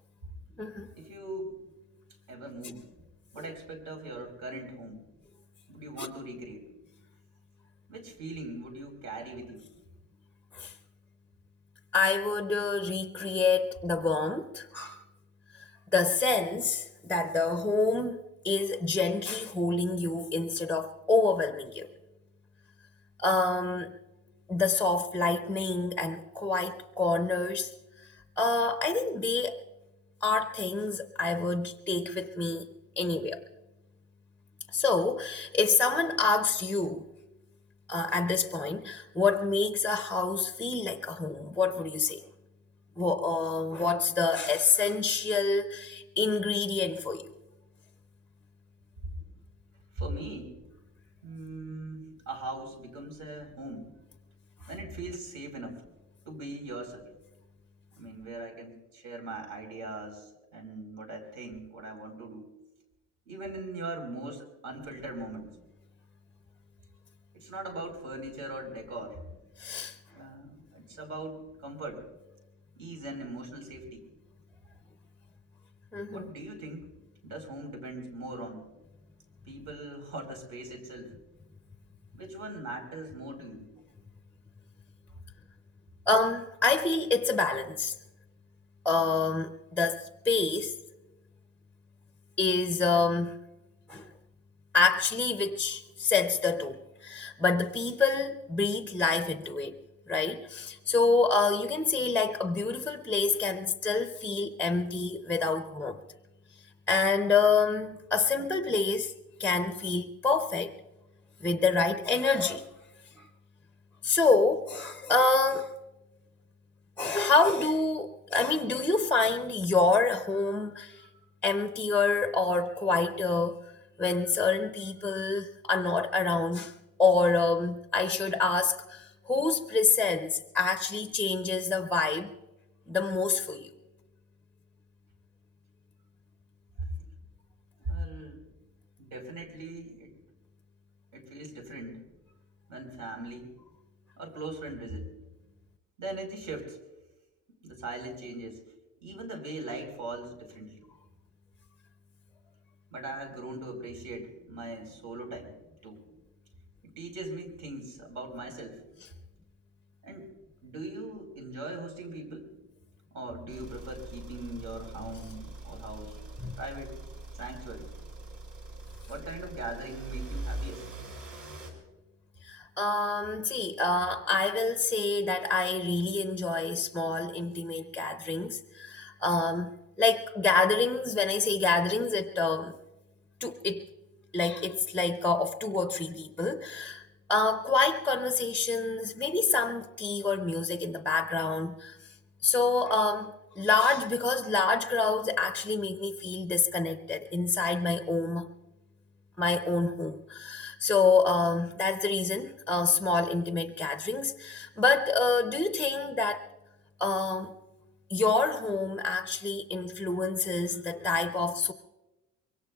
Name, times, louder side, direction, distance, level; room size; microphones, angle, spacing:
voice 1, 0.9-1.6 2.3-2.9 3.3-5.0 5.7-6.7 7.9-9.7 49.9-50.6 51.2-53.9 54.7-55.8 56.3-57.1 58.0-62.5 63.3-65.6 67.3-69.2 70.1-72.0 72.8-74.0 76.1-76.9 77.2-78.7 79.4-81.2 82.1-83.7 137.8-138.5 139.0-140.2 141.1-142.0 142.7-143.5 144.2-145.1 146.0-146.8 147.6-148.7 149.0-150.8 152.9-155.5 155.8-156.1 156.8-158.8 160.0-160.3 160.6-162.5 163.1-166.2 166.5-167.0 167.3-167.9 169.1-170.9, right 2 dB, 85° right, 4.1 m, -40 dB
voice 2, 11.9-15.0 15.9-21.9 23.2-23.9 24.5-27.7 28.4-29.6 30.2-33.4 34.7-37.1 37.9-42.2 43.0-47.3 69.6-70.0 75.9-76.3 86.1-87.9 88.8-90.7 92.4-93.4 93.9-94.1 94.7-99.8 100.1-106.0 106.9-109.1 109.4-110.7 111.4-112.7 113.2-113.3 114.0-115.7 117.0-121.1 121.4-123.6 124.0-126.7 127.0-132.3 132.9-133.7 166.4-166.6 172.4-179.7 180.0-182.8 183.4-183.8 184.3-187.0 187.3-192.0 192.4-198.5 199.4-206.4 207.0-207.5 208.1-211.7, left 4 dB, 5° left, 0.4 m, -27 dB
sound 1, 163.5-171.7, right 2 dB, 55° right, 5.0 m, -42 dB
24.5 x 23.0 x 2.3 m
cardioid pair, 175°, 30 cm